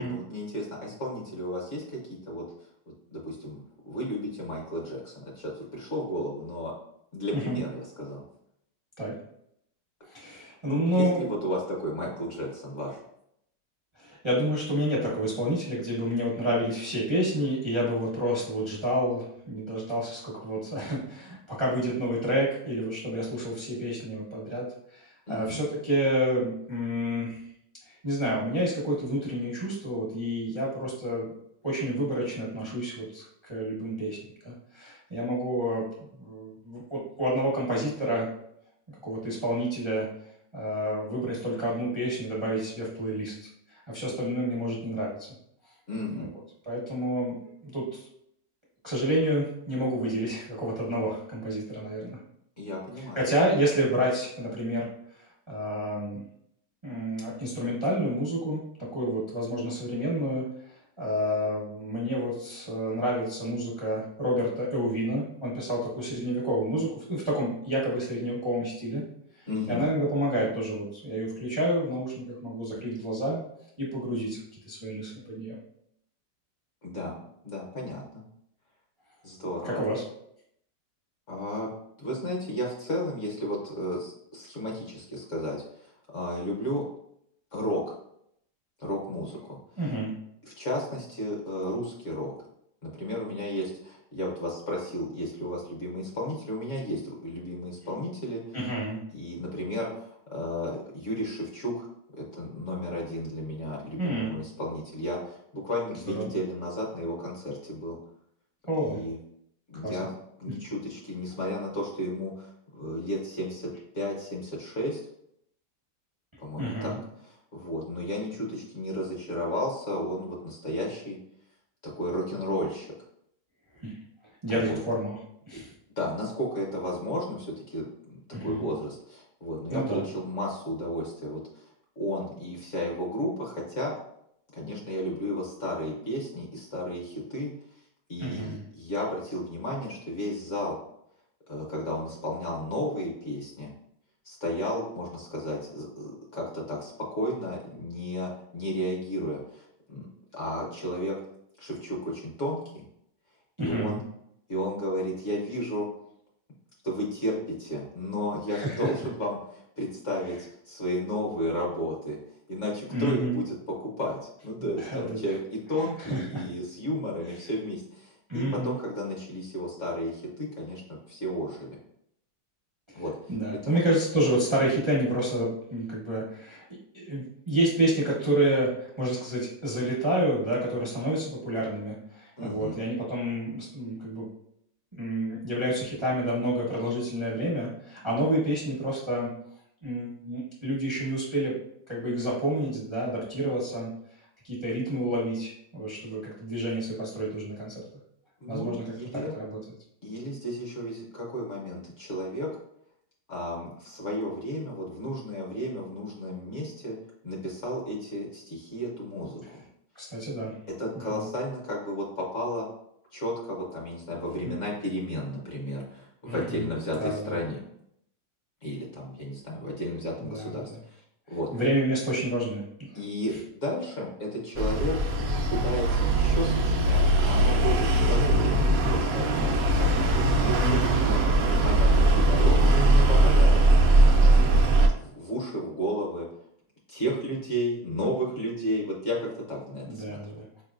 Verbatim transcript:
М, мне интересно, а исполнители у вас есть какие-то? Вот вот, допустим, вы любите Майкла Джексона. Это щас вот пришло в голову, но для Мгм. примера я сказал. Так. Есть ли Ну вот у вас такой Майкл Джексон ваш? Я думаю, что у меня нет такого исполнителя, где бы мне вот нравились все песни, и я бы вот просто вот ждал, не дождался, сколько вот пока выйдет новый трек, или вот чтобы я слушал все песни его подряд. А, Мгм. всё-таки, м, не знаю, у меня есть какое-то внутреннее чувство, вот, и я просто очень выборочно отношусь вот к любым песням, да. Я могу, а, п в вот у одного композитора, какого-то исполнителя, а, выбрать только одну песню, добавить себе в плейлист, а всё остальное мне может не нравиться. М, Мгм. вот, поэтому тут, к сожалению, не могу выделить какого-то одного композитора, наверно. Я понимаю. Хотя, если брать, например, ам, м, инструментальную музыку, такую вот, возможно, современную, а, мне вот нравится музыка Роберта Эувина. Он писал такую средневековую музыку в в таком якобы средневековом стиле, и она Мгм. иногда помогает тоже. Вот я её включаю в наушниках, могу закрыть глаза и погрузиться в какие-то свои мысли под неё. Да, да, понятно. Как у Здорово. вас? А, вы знаете, я в целом, если вот, э, с схематически сказать, а, люблю рок, рок-музыку. Мгм. В частности, э, русский рок. Например, у меня есть я вот вас спросил, есть ли у вас любимые исполнители. У меня есть ру любимые исполнители. Мгм. И, например, а, Юрий Шевчук- это номер один для меня любимый М. мой исполнитель. Я буквально две Здорово. недели назад на его концерте был. О, И классно. я ни чуточки, несмотря на то, что ему, э, лет семьдесят пять семьдесят шесть по-моему, Мгм. так. Вот, но я ни чуточки не разочаровался. Он вот настоящий такой рок-н-рольщик. Хм. Держит Вот. форму. Да, насколько это возможно, всё-таки, м, такой Мгм. возраст. Вот, но я Ну да. получил массу удовольствия. Вот он и вся его группа. Хотя, конечно, я люблю его старые песни и старые хиты. Мгм. И я обратил внимание, что весь зал, э, когда он исполнял новые песни, стоял, можно сказать, з з как-то так спокойно, не не реагируя. М, а человек Шевчук очень тонкий, и Мгм. он и он говорит: "Я вижу, что вы терпите, но я же должен вам представить свои новые работы, иначе кто их Мгм. будет покупать?" Ну, то есть он Это человек и тонкий, и с юмором, и всё вместе. И потом, Мгм. когда начались его старые хиты, конечно, все ожили. Вот, Да, это мне поэтому кажется, тоже вот старые хиты, они просто, м, как бы и и есть песни, которые, можно сказать, залетают, да, которые становятся популярными. Вот, и Мгм. они потом с м, как бы, м, являются хитами намного продолжительное время, а новые песни просто, м, люди еще не успели как бы их запомнить, да, адаптироваться, какие-то ритмы уловить, вот, чтобы как-то движение свои построить тоже на концертах. Ну, Возможно, как-то так или это работает. или здесь еще ведь какой момент: человек, ам, в свое время, вот в нужное время, в нужном месте написал эти стихи, эту музыку. Кстати, да. Это Мгм. колоссально как бы вот попало четко, вот там, я не знаю, во Хм. времена перемен, например, в Мгм. отдельно взятой Да-да-да. стране. Или там, я не знаю, в отдельно взятом Да-да-да. государстве. Вот. Время и место очень важны. И дальше этот человек пытается еще сочинять, а оно ходит не того времени, просто одно. И вот непонятно куда. И он уже не попадает в в уши, в головы тех людей, новых людей. Вот я как-то так на это смотрю. Да-да-да.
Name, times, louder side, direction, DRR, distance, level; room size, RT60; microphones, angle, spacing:
voice 1, 0.0-2.0 2.3-2.5 2.9-6.7 7.1-8.2 10.6-13.0 25.3-25.7 45.9-46.3 52.6-53.3 69.5-69.8 76.8-77.2 77.4-78.2 79.2-79.8 81.3-81.7 82.0-86.8 87.5-87.9 88.8-89.6 90.6-92.3 92.8-98.6 99.1-101.9 102.1-108.0 108.8-109.2 109.7-110.1 110.4-115.0 116.4-121.2 122.0-122.9 124.5-124.8 125.5-125.6 126.0-131.6 132.0-133.9 134.5-137.5 138.1-140.8 141.5-143.7 144.2-150.1 150.3-151.1 151.6-152.8 153.6-154.0 154.5-155.9 156.8-162.2 162.5-171.8 172.9-173.1 173.6-173.8 182.4-182.8 198.4-199.3 200.0-202.5 203.3-207.0 207.2-209.6 210.8-212.7 213.1-217.6 218.6-221.0 221.3-221.5 222.9-223.3 223.6-225.0 225.5-233.6 234.2-236.3 236.9-240.3, equal, 50° left, -2 dB, 1.0 m, -33 dB
voice 2, 10.1-11.3 14.0-27.4 27.8-31.3 31.6-34.2 34.4-35.8 36.1-38.3 38.9-40.1 40.5-43.5 43.9-45.3 46.1-46.3 46.7-48.1 48.8-52.2 53.0-54.9 55.5-56.2 56.8-60.4 61.0-69.0 69.4-73.4 73.8-75.6 79.6-80.0 89.8-90.1 98.5-99.0 104.0-104.3 106.1-106.3 108.7-109.0 109.8-110.0 116.6-117.0 123.8-124.0 124.4-125.2 125.5-125.7 128.3-128.7 129.7-130.0 138.2-138.6 153.6-154.0 158.5-158.9 162.9-163.4 164.6-165.2 166.0-166.4 168.3-168.7 173.3-176.6 176.9-184.3 184.9-189.3 189.8-191.6 191.9-193.9 194.4-197.9 198.5-198.8 199.3-199.6 209.9-210.5 211.1-211.3 214.4-214.5 216.3-216.7 217.0-217.3 220.3-220.8 221.5-223.0 230.6-231.0 239.8-240.6, right 1 dB, 30° right, -6 dB, 0.5 m, -29 dB
sound 1, 224.5-234.9, right 1 dB, 70° right, 0.8 m, -20 dB
4.5 x 3.0 x 2.4 m, 0.73 s
omnidirectional pair, 1.9 m